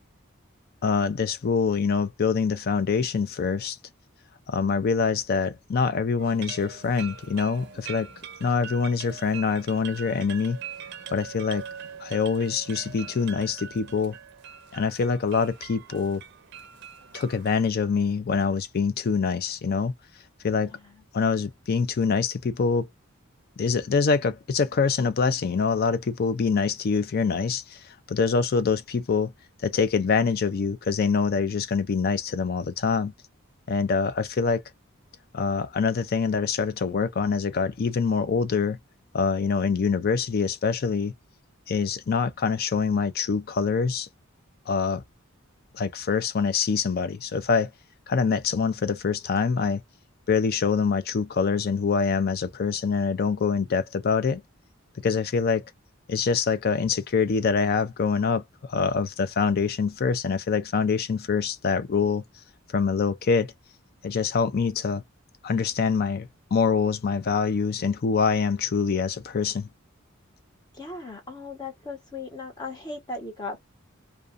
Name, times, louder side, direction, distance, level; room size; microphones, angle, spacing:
voice 1, 0.8-3.8 4.5-8.1 8.4-10.6 11.1-11.6 12.0-14.2 14.7-16.2 17.1-19.9 20.4-20.7 21.1-22.9 23.6-29.3 29.6-33.1 33.7-34.6 35.3-38.8 39.1-41.1 41.7-44.1 44.7-45.0 45.7-47.7 48.1-49.8 50.3-54.4 55.0-55.7 56.1-62.2 62.7-63.5 64.0-65.0 65.4-69.7, left 5 dB, 50° left, 0.4 m, -25 dB
sound 1, 6.2-17.6, right 7 dB, 55° right, 0.5 m, -42 dB
voice 2, 20.6-21.0 70.7-73.6, left 3 dB, 20° left, 1.1 m, -37 dB
2.4 x 2.3 x 2.5 m
head